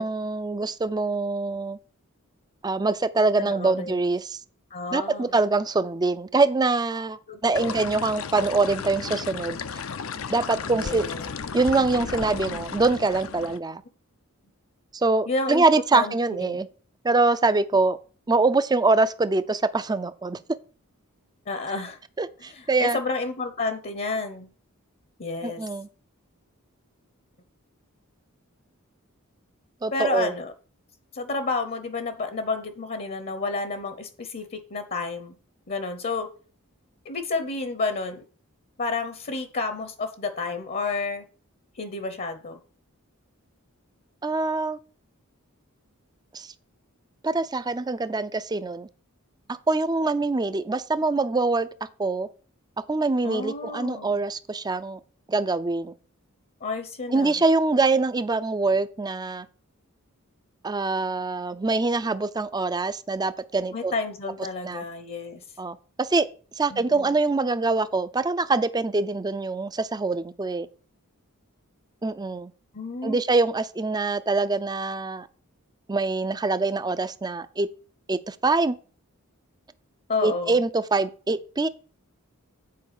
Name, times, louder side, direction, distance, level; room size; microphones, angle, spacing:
voice 1, 0.0-1.8 2.6-4.4 4.9-9.8 10.3-11.1 11.5-13.8 14.9-16.7 17.0-18.0 18.3-20.4 22.2-23.0 25.4-25.9 29.8-30.3 44.2-44.8 46.3-46.5 47.2-48.9 49.5-51.7 52.0-52.3 52.8-55.0 55.3-55.9 57.1-59.5 60.6-63.9 64.6-64.8 65.6-66.3 66.6-70.7 72.0-72.5 73.0-75.3 75.9-77.7 78.1-78.8 80.2-81.7, right 3 dB, 20° right, 0.5 m, -24 dB
voice 2, 3.4-4.0 4.7-5.3 7.3-7.8 10.7-11.3 15.3-15.6 15.9-16.6 21.5-22.0 22.4-24.5 25.2-25.7 29.9-30.5 31.1-35.3 35.7-36.3 37.0-38.3 38.8-41.2 41.7-42.6 53.2-54.1 56.6-57.4 63.7-65.4 66.7-67.1 72.7-73.2 80.1-80.6, left 3 dB, 45° left, 0.9 m, -30 dB
sound 1, 7.5-13.6, left 6 dB, 70° left, 0.6 m, -34 dB
8.5 x 4.7 x 6.7 m
head